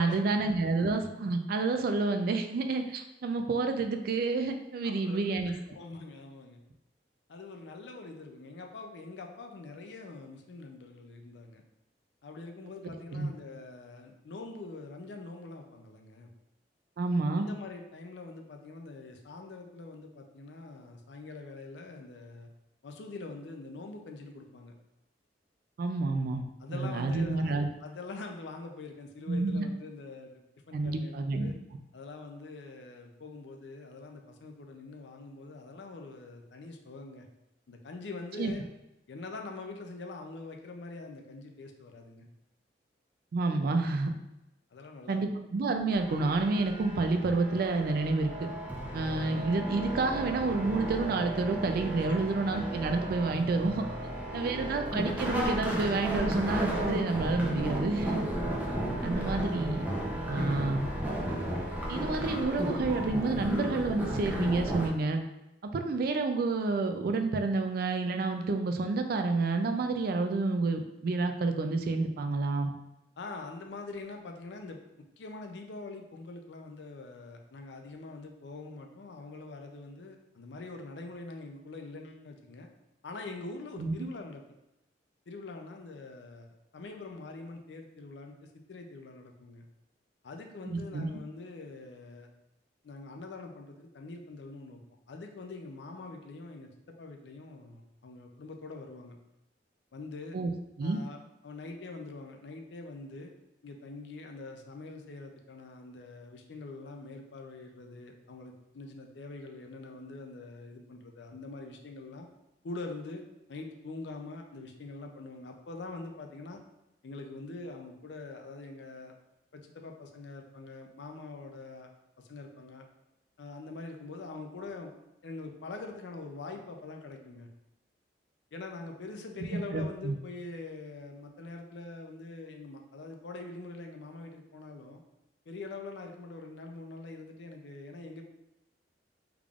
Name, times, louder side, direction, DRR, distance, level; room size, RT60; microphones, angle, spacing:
voice 1, 0.0-5.5 12.8-13.3 17.0-17.5 25.8-27.7 29.3-29.7 30.7-31.5 38.4-38.5 43.3-44.1 45.1-48.3 48.9-53.9 54.3-58.3 59.0-59.9 60.3-60.9 61.9-65.2 65.6-72.7 83.8-83.9 90.7-91.1 100.3-100.5 100.8-101.0 129.7-130.1, right 3 dB, 55° right, 6 dB, 0.3 m, -29 dB
voice 2, 4.8-5.2 5.5-6.6 7.3-11.6 12.2-16.3 17.3-22.5 22.8-24.7 26.6-30.4 30.7-31.5 31.9-37.3 37.7-38.7 39.1-42.3 44.7-45.2 52.0-52.4 54.0-54.7 73.2-74.8 75.2-82.7 83.0-84.4 85.3-89.6 90.2-92.3 92.8-94.8 95.1-99.2 99.9-100.4 100.8-103.3 103.6-112.3 112.6-113.2 113.5-116.6 117.0-119.1 119.5-121.9 122.2-122.9 123.4-124.9 125.2-127.5 128.5-135.0 135.5-138.2, left 3 dB, 75° left, 4 dB, 0.5 m, -44 dB
sound 1, 45.9-64.9, right 1 dB, 10° right, 0.6 m, -34 dB
3.5 x 3.4 x 2.4 m, 0.91 s
head